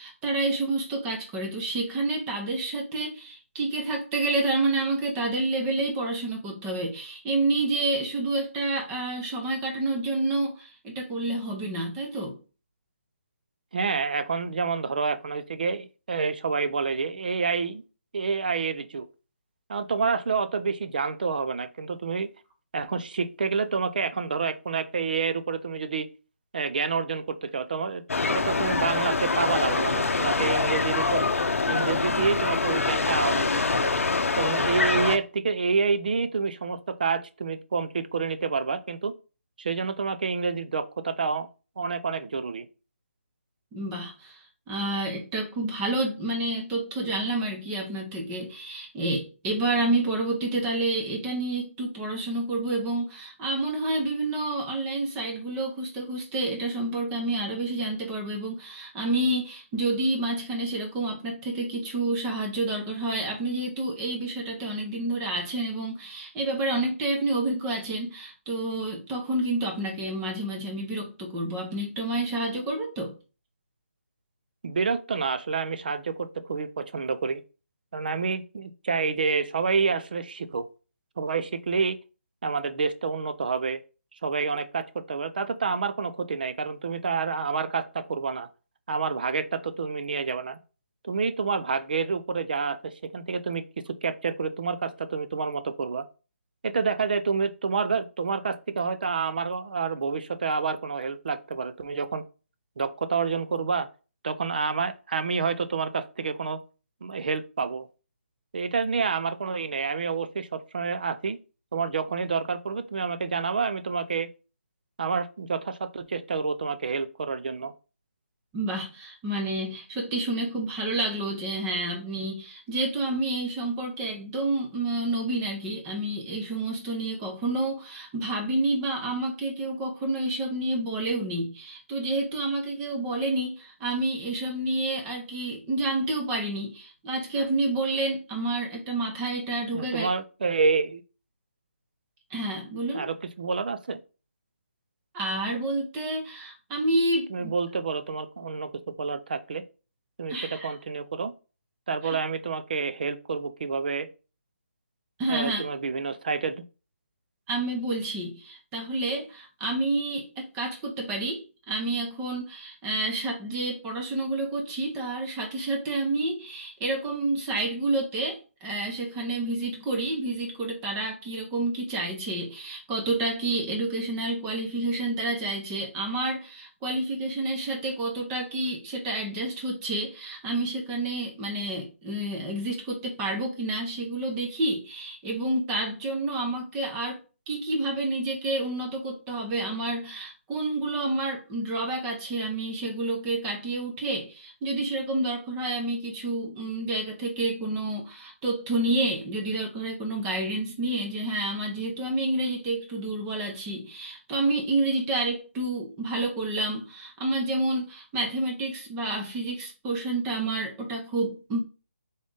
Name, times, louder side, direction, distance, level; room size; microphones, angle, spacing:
voice 1, 0.0-12.4 43.7-73.1 118.5-140.1 142.3-143.1 145.1-147.5 150.3-150.7 152.0-152.2 155.2-155.6 157.5-187.2 187.5-211.6, right 2 dB, 10° right, 0.7 m, -29 dB
voice 2, 13.7-17.8 18.1-19.1 19.7-22.3 22.7-26.1 26.5-31.3 31.7-33.9 34.4-39.1 39.6-41.5 41.8-42.7 74.6-77.4 77.9-80.7 81.2-82.0 82.4-83.8 84.2-88.5 88.9-90.6 91.0-93.6 94.0-96.1 96.6-102.2 102.8-103.9 104.2-106.6 107.0-107.9 108.5-111.4 111.7-114.3 115.0-117.7 139.7-141.0 142.9-144.0 147.3-149.6 150.2-151.3 151.9-154.1 155.3-156.6, right 5 dB, 40° right, 0.4 m, -28 dB
sound 1, 28.1-35.2, left 4 dB, 80° left, 0.6 m, -25 dB
3.8 x 3.7 x 3.7 m
hypercardioid pair, 170°, 7 cm